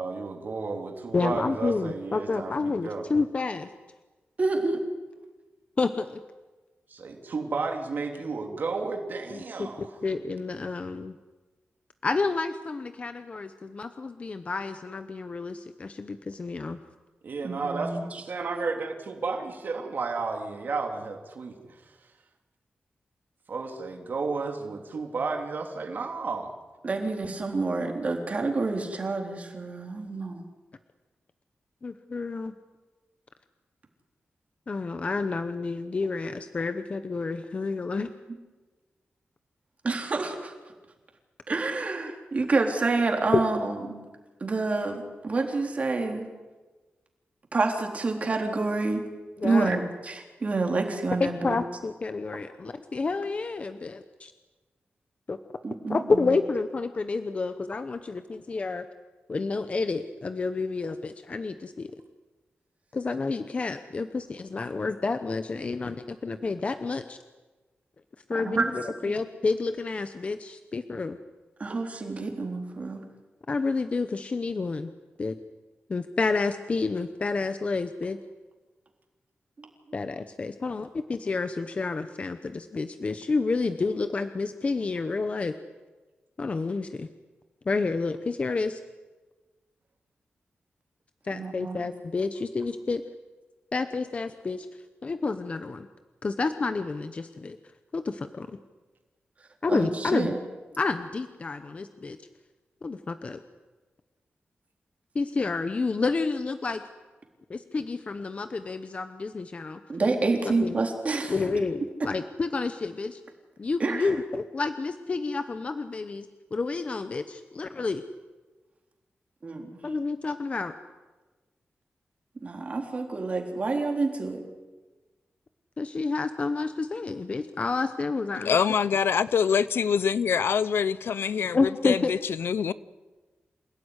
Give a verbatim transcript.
Oh, you were going with two yeah, I'm I say, yeah, I went too fast. Say two bodies make you a goer? Damn. In the, um, I didn't like some of the categories because motherfuckers being biased and not being realistic. That should be pissing me off. Yeah, no, that's what I'm saying. I heard that two body shit. I'm like, oh yeah, y'all in here tweeting. Folks say goers with two bodies. I say no. They needed some more. The category is childish for real. I don't know. For real. I don't know. I know we need D-Rats for every category. I ain't gonna lie. You kept saying, um, the, what'd you say? Prostitute category. Yeah. You and, you and Alexi on that. Prostitute category. Alexi, hell yeah, bitch. I couldn't wait for the twenty-four days ago because I want you to P T R with no edit of your B B L, bitch. I need to see it. Because I know you cap. Your pussy is not worth that much and ain't no nigga finna pay that much for, a for your pig looking ass, bitch. Be for real. I hope she getting one for real. I really do because she need one, bitch. And fat ass feet and fat ass legs, bitch. Fat ass face. Hold on, let me P T R some shit out of fam to this bitch, bitch. You really do look like Miss Piggy in real life. Hold on, let me see. Right here, look. P T R this. Fat face ass bitch. You see this shit? Fat face ass bitch. Let me post another one. Because that's not even the gist of it. What the fuck on? I done, oh, I done, I done deep dive on this bitch. Hold the fuck up. P T R, you literally look like Miss Piggy from the Muppet Babies off Disney Channel. They eighteen plus. Like, click on this shit, bitch. You, you look like Miss Piggy off of Muppet Babies with a wig on, bitch. Literally. Mm. What are you talking about? Nah, I fuck with Lex. Why y'all into it? Because she has so much to say, bitch. All I said was like, oh my god, I thought Lexi was in here. I was ready to come in here and rip that bitch a new one.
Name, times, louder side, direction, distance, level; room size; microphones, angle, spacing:
voice 1, 0.0-3.1 6.9-10.0 17.2-21.9 23.5-26.5, right 4 dB, 55° right, 3.2 m, -32 dB
voice 2, 1.1-3.7 5.8-6.2 9.3-11.1 12.0-16.8 31.8-32.5 34.7-38.1 43.3-43.4 49.4-49.8 51.2-54.3 55.3-55.4 55.9-58.9 59.3-61.9 62.9-67.2 68.3-71.2 73.5-74.9 75.2-75.4 75.9-78.2 79.9-85.5 86.4-87.1 87.7-88.8 91.2-93.0 93.7-94.7 95.0-95.9 96.2-97.6 97.9-98.5 99.6-100.3 100.8-102.2 102.8-103.4 105.1-106.8 107.5-109.8 110.5-110.8 111.3-113.2 113.6-118.0 119.8-120.7 125.8-128.6 131.5-132.1, left 4 dB, 35° left, 0.9 m, -29 dB
voice 3, 4.4-4.8 17.4-18.0 26.8-30.4 39.8-40.5 41.5-43.9 44.4-46.3 47.5-49.0 49.4-51.6 55.6-56.0 68.3-68.7 69.0-69.2 71.6-73.0 79.6-79.7 91.3-91.8 99.7-100.4 109.9-111.3 113.8-114.1 119.4-119.7 122.4-124.4, right 3 dB, 40° right, 3.7 m, -28 dB
voice 4, 128.4-132.7, left 7 dB, 85° left, 0.7 m, -25 dB
28.0 x 17.5 x 9.9 m
wide cardioid pair, 175°, 4 cm